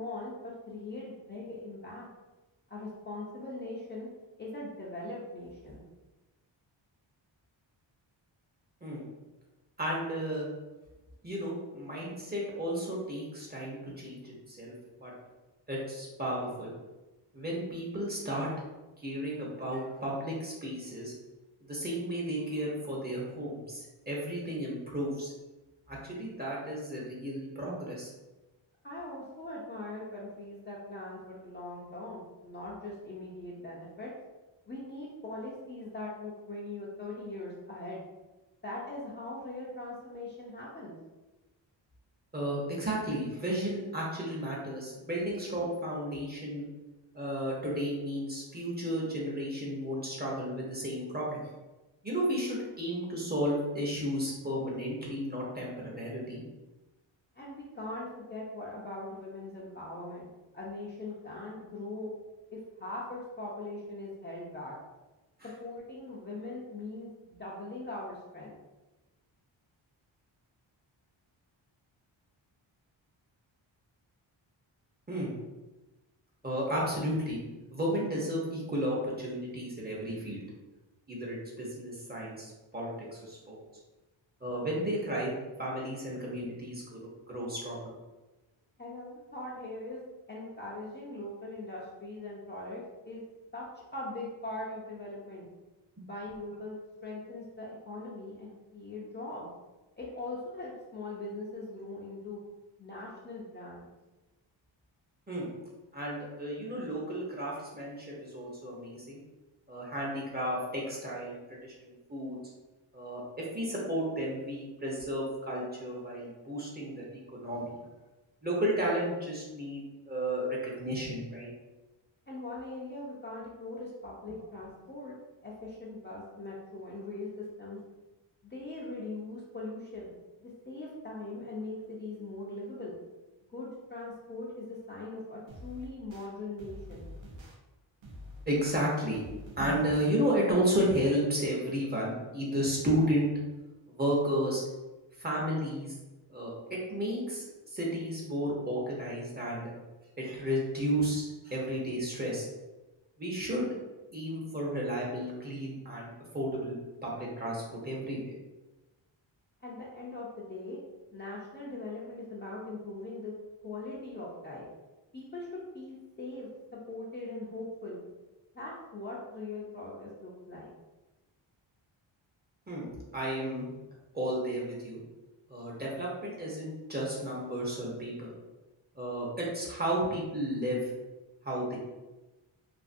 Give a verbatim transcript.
small but create big impact. A responsible nation is a developed nation. Hmm. And uh, you know, mindset also takes time to change itself, but it's powerful. When people start caring about public spaces the same way they care for their homes, everything improves. Actually, that is a real progress. I also admire countries that plan for the long term, not just immediate benefits. We need policies that look twenty or thirty years ahead. That is how real transformation happens. Uh, exactly. Vision actually matters. Building strong foundation uh, today means future generation won't struggle with the same problem. You know, we should aim to solve issues permanently, not temporarily. And we can't forget what about women's empowerment. A nation can't grow if half its population is held back. Supporting women means doubling our strength. Hmm. Uh, absolutely. Women deserve equal opportunities in every field, either it's business, science, politics, or sports. Uh, when they thrive, families and communities grow, grow stronger. Another thought here is encouraging local industries and products is such a big part of development. Buying local strengthens the economy and create jobs. It also helps small businesses grow into national brands. Hmm. And uh, you know, local craftsmanship is also amazing. Uh, handicraft, textile, traditional foods. Uh, if we support them, we preserve culture while boosting the economy. Local talent just need uh, recognition, right? And one area we can't ignore is public transport. Efficient bus, metro, and rail systems, they reduce pollution. They save time and make cities more livable. Good transport is a sign of a truly modern nation. Exactly. And uh, you know, it also helps everyone, either student, workers, families. Uh, it makes cities more organized and it reduce everyday stress. We should aim for reliable, clean, and affordable public transport everywhere. At the end of the day, national development is about improving the quality of life. People should feel safe, supported, and hopeful. That's what real progress looks like. Hmm, I am all there with you. Uh, development isn't just numbers on paper. Uh, it's how people live, how they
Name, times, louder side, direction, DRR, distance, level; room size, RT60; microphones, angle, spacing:
voice 1, 0.0-2.1 2.7-4.1 4.4-5.8 28.8-34.1 34.7-38.0 38.6-41.0 57.4-62.1 62.5-64.8 65.6-68.6 88.8-90.0 90.3-93.2 93.5-95.5 96.0-96.8 97.0-99.5 100.0-102.4 102.8-103.9 122.3-125.1 125.4-127.8 128.4-130.1 130.4-133.0 133.5-137.1 159.6-160.8 161.1-163.3 163.6-164.7 165.1-166.5 166.9-168.0 168.5-170.7, left 2 dB, 25° left, -6 dB, 0.4 m, -41 dB
voice 2, 9.8-10.5 11.2-14.7 15.0-15.1 15.7-16.7 17.3-18.5 19.0-21.1 21.6-25.3 25.9-28.1 42.3-46.7 47.1-51.4 52.0-56.4 75.1-75.3 76.4-77.4 77.7-80.5 81.1-83.6 84.4-85.3 85.6-87.0 87.3-87.9 105.3-105.5 105.9-109.2 109.7-112.4 112.9-117.8 118.4-121.5 138.5-139.2 139.6-143.3 143.9-144.6 145.2-145.9 146.3-149.7 150.2-152.5 153.2-153.8 154.1-158.3 172.7-173.7 174.1-175.0 175.5-178.3 179.0-180.9 181.4-181.8, equal, 20° right, -4 dB, 0.7 m, -33 dB
sound 1, 135.5-136.3 136.6-137.6 138.0-138.8 139.1-140.1, left 1 dB, 70° right, 0.7 m, -46 dB
2.5 x 2.5 x 2.5 m, 1.1 s
wide cardioid pair, 115°, 48 cm